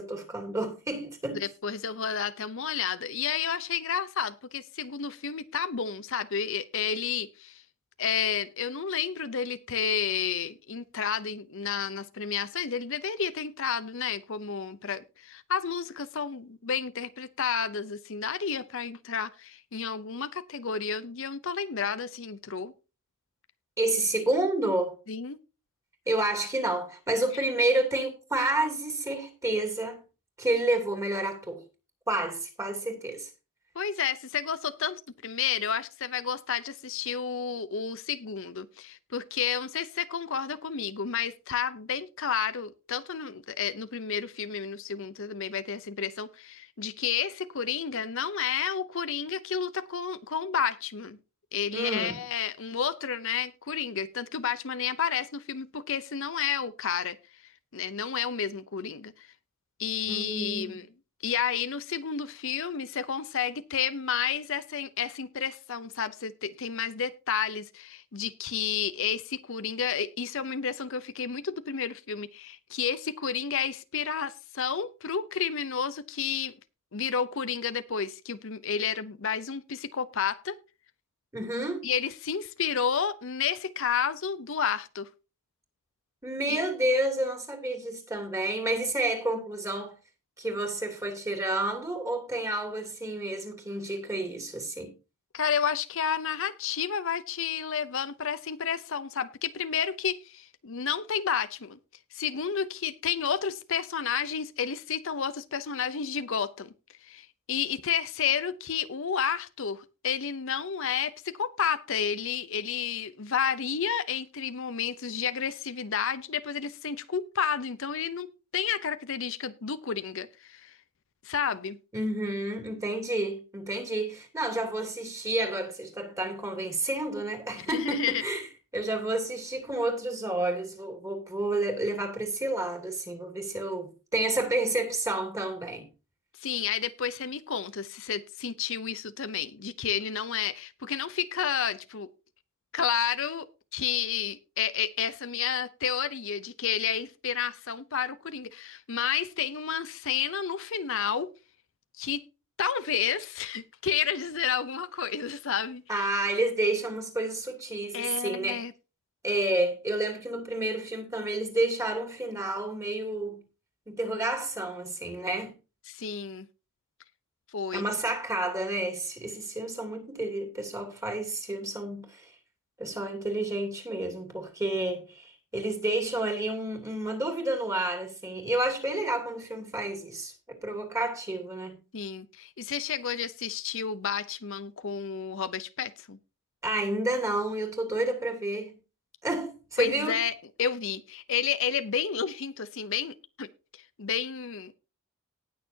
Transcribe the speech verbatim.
Eu tô ficando doida. Depois eu vou dar até uma olhada. E aí eu achei engraçado, porque esse segundo filme tá bom, sabe? E- Ele. É, eu não lembro dele ter entrado em- na- nas premiações. Ele deveria ter entrado, né? Como pra... As músicas são bem interpretadas, assim, daria pra entrar em alguma categoria. E eu não tô lembrada se entrou. Esse segundo, Sim. eu acho que não. Mas o primeiro eu tenho quase certeza que ele levou melhor ator. Quase, quase certeza. Pois é, se você gostou tanto do primeiro, eu acho que você vai gostar de assistir o, o segundo. Porque eu não sei se você concorda comigo, mas tá bem claro, tanto no, é, no primeiro filme e no segundo, você também vai ter essa impressão de que esse Coringa não é o Coringa que luta com, com o Batman. Ele Hum, é um outro, né, Coringa. Tanto que o Batman nem aparece no filme, porque esse não é o cara, né? Não é o mesmo Coringa. hum, E, e aí, no segundo filme, você consegue ter mais essa, essa impressão, sabe? Você te- tem mais detalhes de que esse Coringa. Isso é uma impressão que eu fiquei muito do primeiro filme, que esse Coringa é a inspiração pro criminoso que virou Coringa depois, que o prim- ele era mais um psicopata, e uhum. ele se inspirou nesse caso do Arthur. Meu Deus, eu não sabia disso também. Mas isso é conclusão que você foi tirando ou tem algo assim mesmo que indica isso, assim? Cara, eu acho que a narrativa vai te levando para essa impressão, sabe? Porque primeiro que não tem Batman. Segundo que tem outros personagens, eles citam outros personagens de Gotham. E, e terceiro que o Arthur, ele não é psicopata. Ele, ele varia entre momentos de agressividade, depois ele se sente culpado. Então ele não tem a característica do Coringa, sabe? Uhum, entendi, entendi. Não, já vou assistir agora que você está tá tá me convencendo, né? Eu já vou assistir com outros olhos, vou, vou, vou le- levar para esse lado, assim, vou ver se eu tenho essa percepção também. Sim, aí depois você me conta se você sentiu isso também, de que ele não é. Porque não fica, tipo, claro que é, é essa minha teoria de que ele é a inspiração para o Coringa. Mas tem uma cena no final que talvez queira dizer alguma coisa, sabe? Ah, eles deixam umas coisas sutis, assim, né? É, É, eu lembro que no primeiro filme também eles deixaram um final meio interrogação, assim, né? sim, É uma foi. sacada, né? Esse- Esses filmes são muito inteligentes. O pessoal que faz filmes são pessoal inteligente mesmo, porque eles deixam ali um- uma dúvida no ar, assim. E eu acho bem legal quando o filme faz isso. É provocativo, né? Sim. E você chegou de assistir o Batman com o Robert Pattinson? Ainda não, eu tô doida pra ver. Você Pois viu? é, eu vi. Ele, ele é bem lento, assim, bem, bem.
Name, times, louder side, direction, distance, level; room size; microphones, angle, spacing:
voice 1, 0.0-1.4 23.8-25.0 26.1-30.0 30.4-31.6 32.1-33.3 51.7-52.2 60.1-60.8 81.3-81.8 86.2-90.0 90.4-94.9 121.9-128.5 128.7-135.9 155.9-158.6 159.2-163.4 163.9-165.5 167.7-172.3 172.8-181.8 186.6-188.8 189.2-190.2, right 1 dB, 15° right, 2.8 m, -30 dB
voice 2, 1.4-7.6 8.0-22.7 25.1-25.4 33.8-51.2 51.5-57.2 57.7-59.3 59.8-60.9 61.2-76.5 76.9-80.6 81.8-85.1 86.5-86.6 95.3-101.8 102.1-106.7 107.0-120.8 121.2-121.8 127.7-128.2 136.4-142.1 142.7-143.4 143.7-151.3 152.0-152.2 152.6-156.1 157.9-158.7 165.9-166.5 167.5-167.8 181.9-186.2 189.8-193.5 194.0-194.8, left 7 dB, 60° left, 0.7 m, -31 dB
19.0 x 6.6 x 2.8 m
head